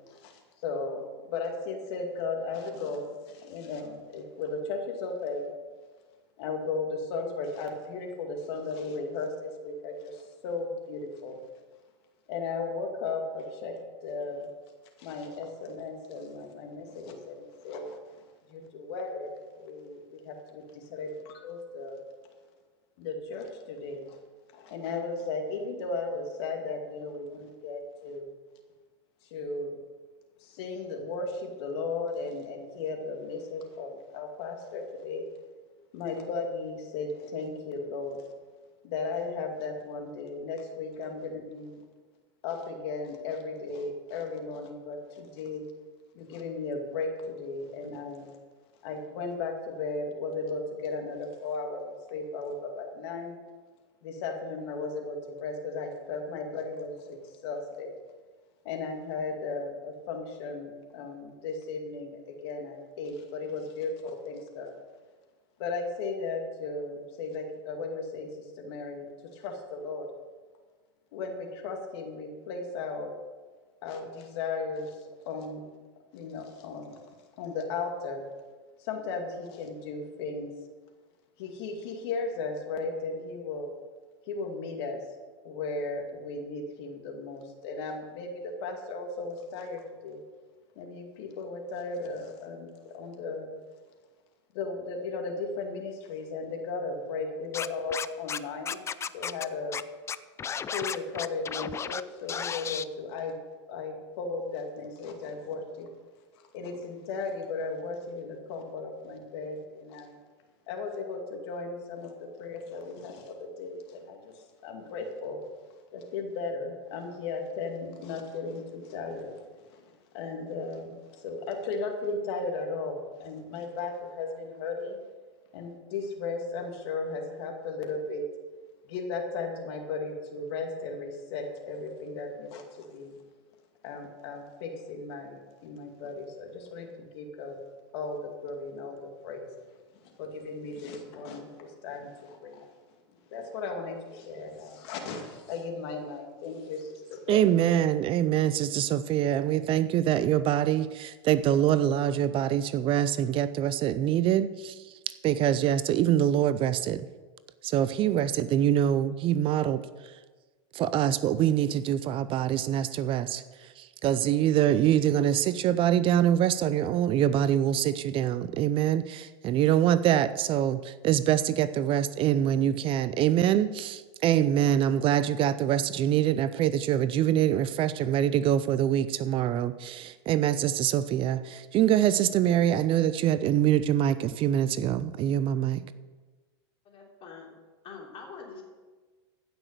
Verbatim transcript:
So, but I still said, God, I will go, you know, when the church is open, I will go. The songs were are beautiful. The songs that we rehearsed this week are just so beautiful. And I woke up and checked uh, my S M S and my, my messages, and it said, due to weather, we, we have to decided to close the, the church today. And I was like, even though I was sad that, you know, we wouldn't get to, to sing, the worship the Lord and, and hear the message of our pastor today, my body said, thank you, Lord, that I have that one day. Next week I'm going to be up again every day, early morning, but today you're giving me a break today, and I, I went back to bed, was able to get another four hours of sleep. I woke up at nine. This afternoon I was able to rest because I felt my body was exhausted. And I had a, a function um, this evening again at eight, but it was beautiful, thanks God. But I say that to say, like uh, when we say, Sister Mary, to trust the Lord. When we trust Him, we place our our desires on, you know, on on the altar. Sometimes He can do things. He he he hears us, right, and He will He will meet us where we need Him the most. And um, maybe the pastor also was tired today. Maybe people were tired uh, on the. The, the, you know, the different ministries, and they got a break. We were all online. They had a pre-recorded message, so we were able to, I, I followed that message, I watched it in its entirety, but I watched it in the comfort of my bed, and I, I was able to join some of the prayers that we had for the day, and I just, I'm grateful. I feel better. I'm here at ten, not feeling too tired. And uh, so actually not feeling tired at all, and my back has been hurting, and this rest I'm sure has helped a little bit, give that time to my body to rest and reset everything that needs to be um, um, fixed in my in my body. So I just wanted to give God all the glory and all the praise for giving me this morning, this time to pray. That's what I wanted to share. I give my mind. Thank you, Sister. Amen. Amen, Sister Sophia. And we thank you that your body, that the Lord allowed your body to rest and get the rest that it needed. Because, yes, so even the Lord rested. So if He rested, then you know He modeled for us what we need to do for our bodies, and that's to rest. Because either you're either going to sit your body down and rest on your own, or your body will sit you down. Amen. And you don't want that. So it's best to get the rest in when you can. Amen. Amen. I'm glad you got the rest that you needed. And I pray that you're rejuvenated, refreshed, and ready to go for the week tomorrow. Amen, Sister Sophia. You can go ahead, Sister Mary. I know that you had unmuted your mic a few minutes ago. I yield my mic. Well, that's fine. Um, I wanted to.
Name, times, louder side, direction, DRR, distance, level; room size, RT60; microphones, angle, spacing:
voice 1, 0.0-5.5 6.4-11.4 12.3-13.7 14.0-14.5 15.0-18.2 18.5-22.0 23.0-24.2 24.5-28.3 29.3-29.8 30.4-35.2 35.9-38.2 38.8-41.8 42.4-45.6 46.1-48.3 48.8-53.4 54.0-57.9 58.6-64.7 65.6-69.1 69.3-70.1 71.1-73.1 73.8-75.0 75.2-75.6 76.1-77.0 77.4-78.2 78.8-80.5 81.4-83.7 84.3-85.0 85.4-90.2 90.8-93.5 94.5-98.8 99.1-99.8 100.7-103.3 103.7-105.9 106.5-110.2 110.7-112.1 112.4-115.4 115.9-119.3 119.7-125.0 125.5-128.2 128.9-133.1 133.8-137.6 137.9-139.0 139.2-139.5 140.0-142.7 143.3-147.4, left 4 dB, 65° left, 3 dB, 2.4 m, -36 dB
Scratching (performance technique), 97.5-98.4 98.7-99.4 99.7-99.8 100.1-102.0 102.3-102.8, left 7 dB, 20° left, 0.4 m, -33 dB
voice 2, 147.3-154.7 155.2-157.0 157.6-159.8 160.7-163.4 163.8-185.8, right 11 dB, 40° right, 15 dB, 0.5 m, -25 dB
voice 3, 186.9-187.5 187.8-188.6, left 5 dB, 40° left, -1 dB, 3.4 m, -44 dB
15.5 x 6.1 x 6.7 m, 1.4 s
hypercardioid pair, 115°, 14 cm